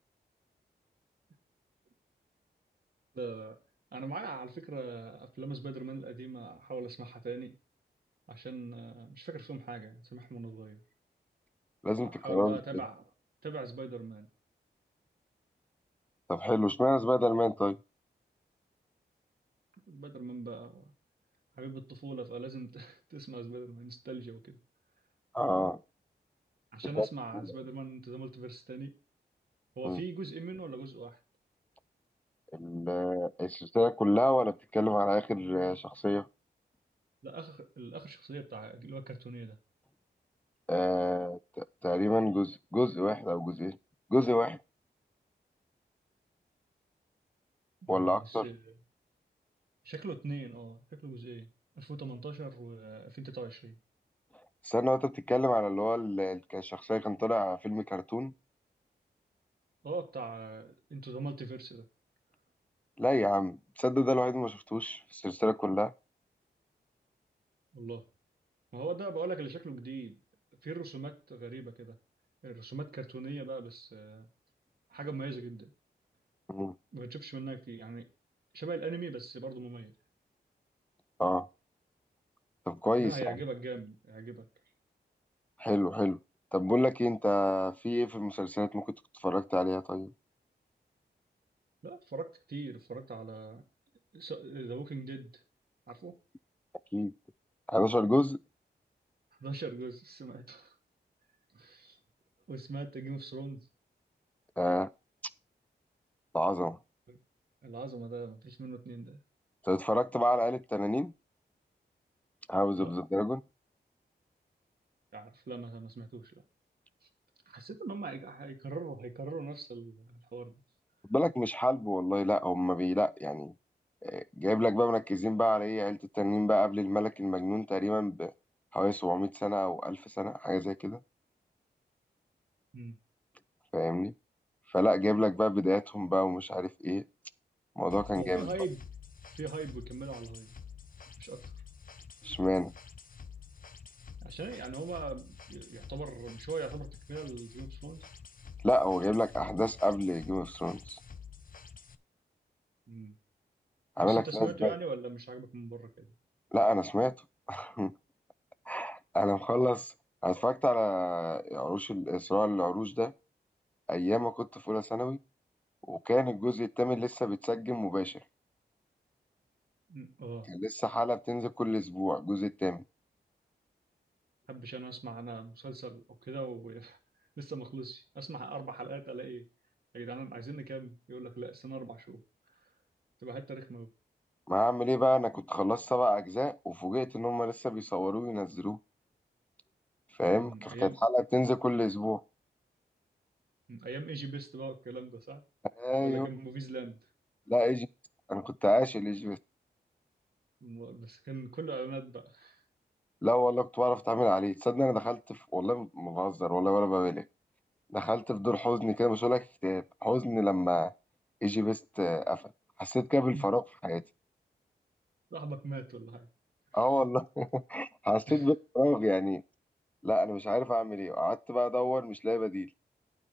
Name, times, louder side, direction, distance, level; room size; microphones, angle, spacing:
voice 1, 3.1-3.6 3.9-7.5 8.3-10.8 12.0-13.1 13.4-14.3 19.9-20.8 21.5-24.6 26.7-28.9 29.8-31.2 37.2-39.6 47.9-48.6 49.8-51.5 51.8-53.8 59.8-61.8 67.7-68.0 68.7-70.1 70.6-72.0 72.4-74.3 74.9-75.7 76.9-78.0 78.5-79.9 83.0-84.5 91.8-93.6 94.1-95.3 95.9-96.1 99.4-100.7 101.5-102.0 102.5-103.6 107.1-107.2 107.6-109.2 112.8-112.9 115.1-116.3 117.5-120.6 132.7-133.0 138.1-138.8 139.3-140.5 141.2-141.4 144.2-148.1 152.9-153.2 154.0-156.1 169.9-170.5 174.5-177.0 177.4-179.4 179.9-182.2 183.2-183.9 190.4-191.0 193.7-195.4 196.0-197.0 200.6-202.6 213.3-213.4 215.3-216.3 218.3-218.5, right 3 dB, 60° right, 2.4 m, -41 dB
voice 2, 11.8-12.6 16.3-17.8 25.3-25.8 27.0-27.1 29.8-30.0 32.5-36.3 40.7-43.8 44.1-44.6 47.9-48.5 54.6-58.3 63.0-65.9 76.5-76.7 81.2-81.5 82.7-83.3 85.6-86.2 86.5-90.1 96.9-97.1 97.7-98.4 104.6-104.9 106.3-106.8 109.6-111.1 112.5-113.4 121.1-123.5 124.0-128.3 128.7-131.0 133.7-134.1 134.7-137.0 137.8-138.5 142.2-142.7 148.6-151.0 154.0-154.7 156.5-157.1 157.5-157.9 158.7-159.9 160.2-163.1 163.9-165.2 165.9-168.2 170.5-172.8 184.5-188.8 190.2-192.2 195.8-196.3 197.5-197.9 198.3-199.4 203.2-207.2 207.9-210.9 211.4-212.4 212.8-214.0 216.7-219.4 220.0-222.7, left 1 dB, 10° left, 0.4 m, -29 dB
sound 1, 137.9-152.0, left 6 dB, 50° left, 0.8 m, -49 dB
9.0 x 8.6 x 4.2 m
cardioid pair, 55°, 18 cm